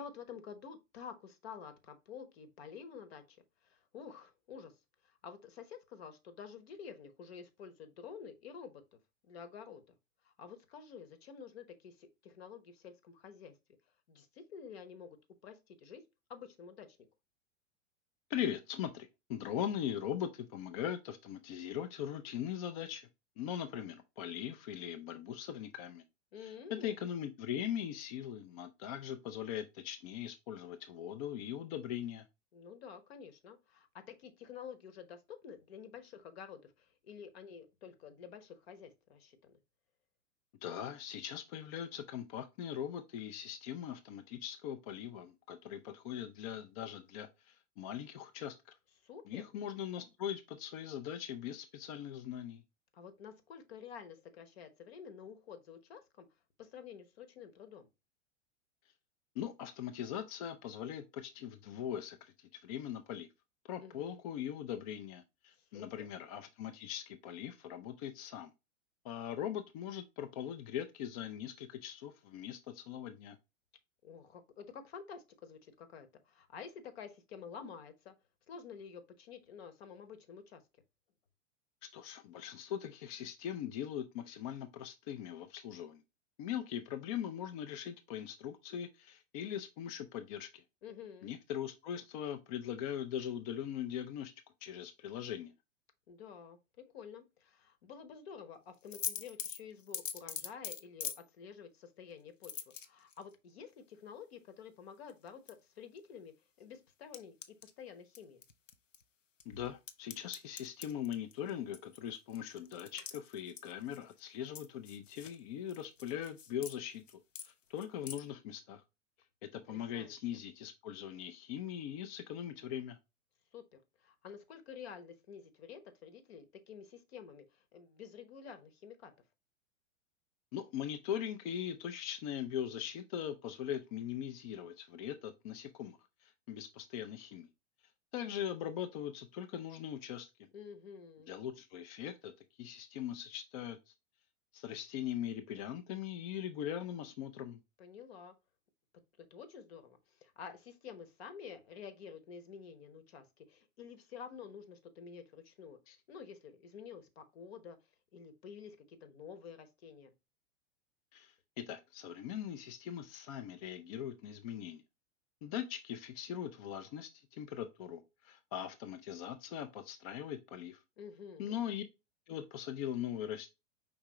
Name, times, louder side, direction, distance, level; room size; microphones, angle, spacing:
voice 1, 0.0-4.7 5.0-8.8 9.2-9.8 10.2-13.5 14.1-16.0 16.3-17.0 26.3-27.0 32.5-39.6 49.0-49.5 52.9-56.3 56.6-57.9 63.8-64.2 65.6-66.1 74.0-78.1 78.5-80.6 90.8-91.3 96.1-108.4 119.7-120.3 123.5-129.1 140.5-141.3 147.8-148.3 149.2-155.8 156.1-157.8 158.1-160.1 171.0-171.6, left 7 dB, 55° left, 1.0 m, -50 dB
voice 2, 18.3-23.1 23.4-26.0 26.4-32.2 40.6-48.6 49.3-52.6 59.4-63.3 63.7-68.5 69.0-73.4 81.9-86.0 86.4-90.6 91.2-94.3 94.6-95.5 109.5-117.0 117.4-118.8 119.5-123.0 130.5-136.0 136.2-137.5 138.1-140.3 141.3-142.3 142.6-143.8 144.5-147.6 155.9-156.0 161.1-164.8 165.4-170.8 171.4-171.8 172.3-173.5, left 10 dB, 30° left, 0.4 m, -41 dB
sound 1, 98.9-101.2 102.4-103.2 105.1-105.5 106.0-106.1 107.1-107.7 108.1-109.0 109.4-114.2 114.5-115.4 115.7-116.7 117.1-117.5 117.8-118.2, left 7 dB, 80° left, 0.7 m, -43 dB
4.9 x 3.5 x 2.9 m
figure-of-eight pair, 100°, 37 cm